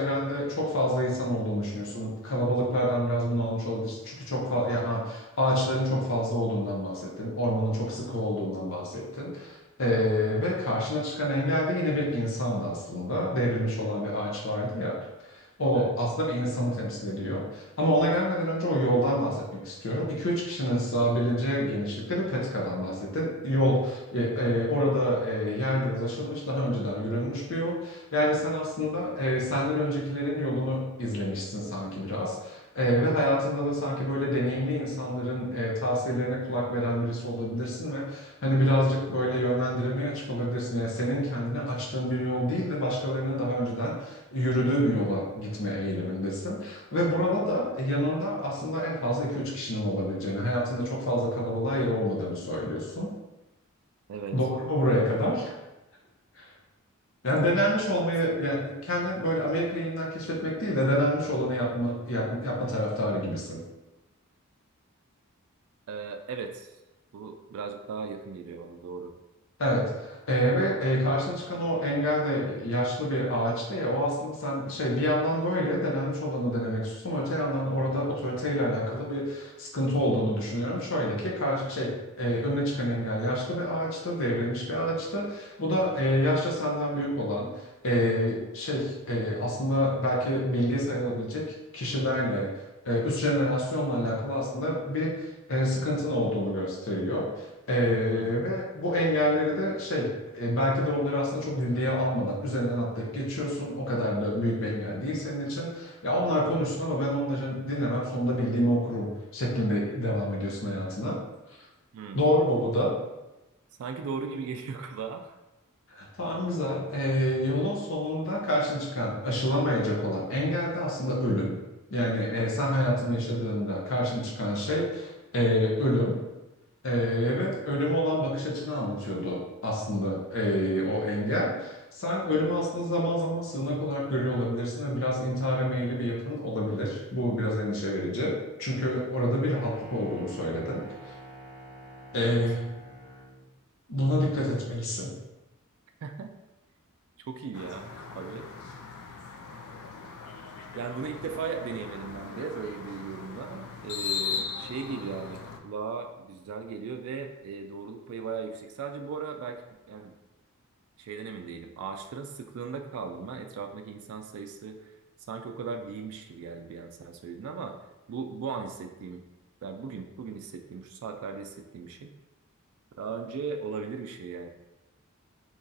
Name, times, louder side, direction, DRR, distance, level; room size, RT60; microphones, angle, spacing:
voice 1, 0.0-15.0 15.3-53.1 54.3-55.5 56.4-56.5 57.2-63.6 69.6-87.5 87.8-91.4 91.7-92.5 92.8-95.1 95.5-100.1 100.3-111.2 112.1-112.9 115.9-121.6 121.9-126.2 126.8-129.4 129.6-138.3 138.6-140.8 142.1-142.7 143.9-145.1, equal, 65° left, -3 dB, 0.8 m, -28 dB
voice 2, 65.9-66.7 67.1-69.1 98.1-98.4 111.9-112.3 113.8-115.4 142.2-142.4 146.0-146.3 147.3-148.5 150.7-159.6 159.9-160.1 161.0-164.8 165.3-167.7 168.1-169.2 169.6-172.1 173.0-174.5, right 5 dB, 75° right, 7 dB, 0.3 m, -37 dB
sound 1, 139.5-143.4, right 1 dB, 20° left, 1.2 m, -47 dB
sound 2, 147.5-155.6, left 6 dB, 90° left, 0.4 m, -38 dB
3.0 x 2.6 x 3.8 m, 1.0 s
head